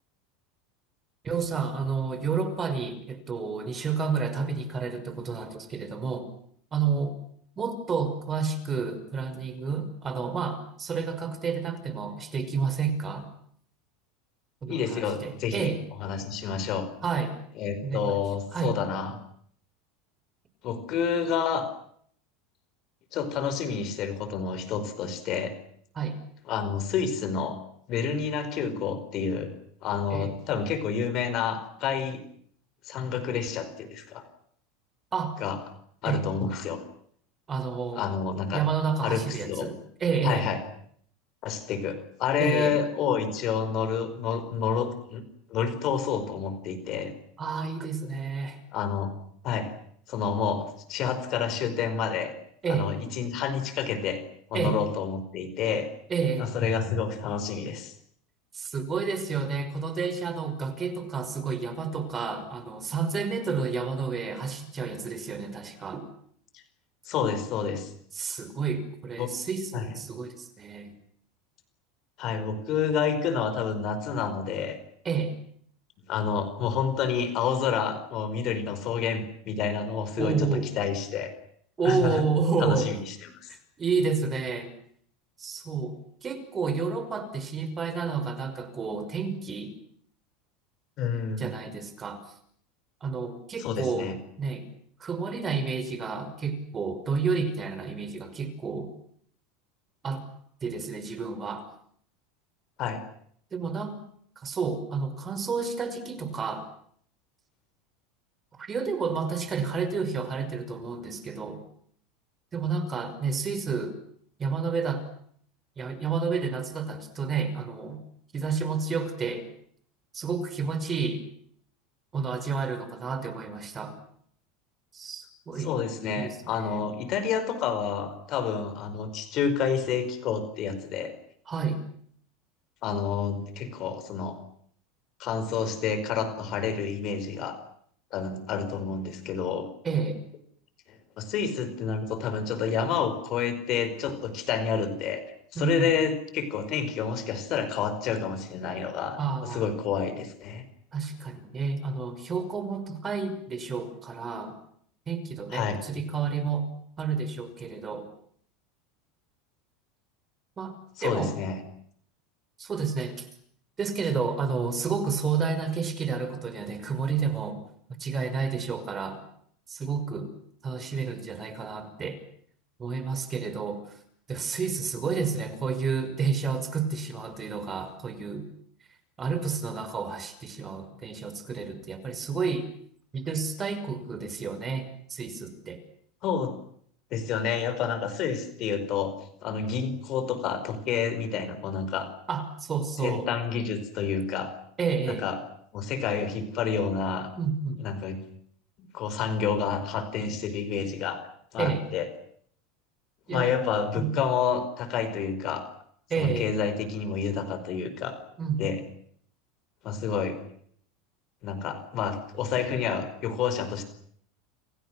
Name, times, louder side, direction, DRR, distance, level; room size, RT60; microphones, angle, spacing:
voice 1, 1.2-6.3 6.7-7.2 7.6-13.3 14.6-15.8 17.0-17.4 17.8-18.2 18.5-18.8 26.0-26.2 30.1-30.3 35.1-35.4 36.0-36.2 37.5-38.0 38.5-40.5 42.4-42.7 47.4-48.6 52.6-52.9 54.5-54.8 56.1-56.5 58.5-66.1 68.1-70.9 75.0-75.3 80.2-80.7 81.8-82.9 83.5-84.7 85.4-89.7 91.4-92.2 93.0-94.1 94.4-94.7 95.0-98.9 100.0-100.2 100.6-101.7 103.5-104.0 104.4-106.7 108.6-111.6 112.5-114.0 114.4-115.0 115.8-118.0 118.3-119.4 120.1-121.2 122.1-124.0 124.9-125.7 126.2-126.8 131.5-131.8 139.8-140.2 145.6-146.0 149.2-149.7 150.9-154.6 155.1-156.7 157.0-158.1 160.6-160.8 161.0-161.3 162.6-163.3 163.8-167.6 168.0-169.2 169.7-170.3 170.6-172.2 172.8-173.8 174.3-178.5 179.2-182.7 183.1-185.8 192.3-193.3 194.8-195.3 197.4-197.8 201.6-201.8 203.3-203.5 203.9-204.2 206.1-206.5 208.4-208.8, right 5 dB, 20° right, 10 dB, 5.8 m, -30 dB
voice 2, 14.7-15.7 16.0-16.9 17.6-19.1 20.6-21.6 23.1-25.5 26.5-27.6 27.9-29.5 29.8-32.2 32.8-34.2 35.4-35.6 36.0-36.8 37.9-38.6 39.0-39.7 40.2-40.6 41.4-45.2 45.5-47.1 48.7-49.1 49.4-49.7 50.1-52.3 52.7-54.2 54.5-55.9 56.4-57.9 66.5-66.6 67.0-67.9 69.2-69.3 69.7-69.8 72.2-74.8 76.1-81.3 81.8-82.2 82.6-83.5 91.0-91.4 93.6-94.2 102.8-103.0 125.6-131.1 132.8-134.4 135.2-137.6 138.1-139.7 140.9-145.2 145.5-149.2 149.5-150.6 155.5-155.8 161.0-161.6 186.2-186.5 187.1-189.1 189.4-192.1 193.0-194.5 195.1-195.4 195.7-197.3 197.8-198.2 198.9-201.2 201.5-202.1 203.3-205.7 206.2-208.2 208.6-208.8 209.8-210.4 211.4-213.8, left 7 dB, 45° left, 10 dB, 5.0 m, -29 dB
30.0 x 28.0 x 6.3 m, 0.64 s
supercardioid pair, 140°, 0 cm